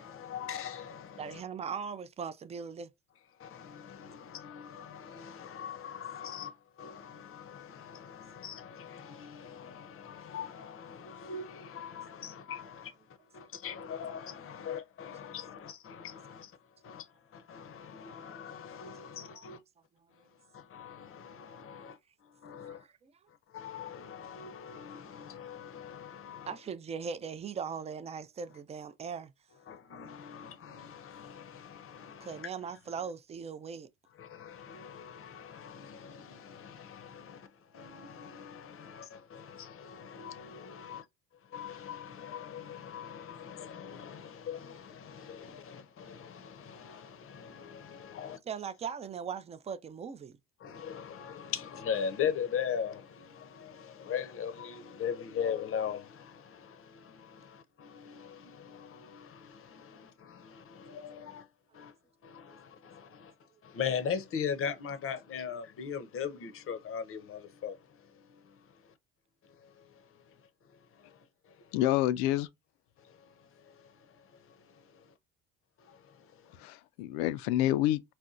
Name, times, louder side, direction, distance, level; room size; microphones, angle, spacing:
voice 1, 0.0-1.4 3.4-12.9 13.3-16.5 16.8-17.1 17.3-19.6 20.5-22.0 22.4-22.8 23.5-26.5 29.7-32.5 34.2-37.5 37.7-41.0 41.5-48.4 50.6-61.5 61.7-61.9 62.2-63.3 63.6-68.6 69.6-70.0 71.0-71.7 73.0-73.3 73.6-73.9 74.4-74.6 75.8-76.7, left 7 dB, 40° left, 0.6 m, -40 dB
voice 2, 1.2-2.9 13.4-13.5 19.3-19.5 21.7-21.9 22.5-22.8 23.0-23.1 26.5-29.3 32.2-33.9 48.5-50.4 63.1-63.2, right 6 dB, 20° right, 0.3 m, -39 dB
voice 3, 71.7-72.5 76.6-78.0, left 14 dB, 80° left, 0.5 m, -28 dB
4.1 x 2.2 x 2.4 m
supercardioid pair, 90°, 34 cm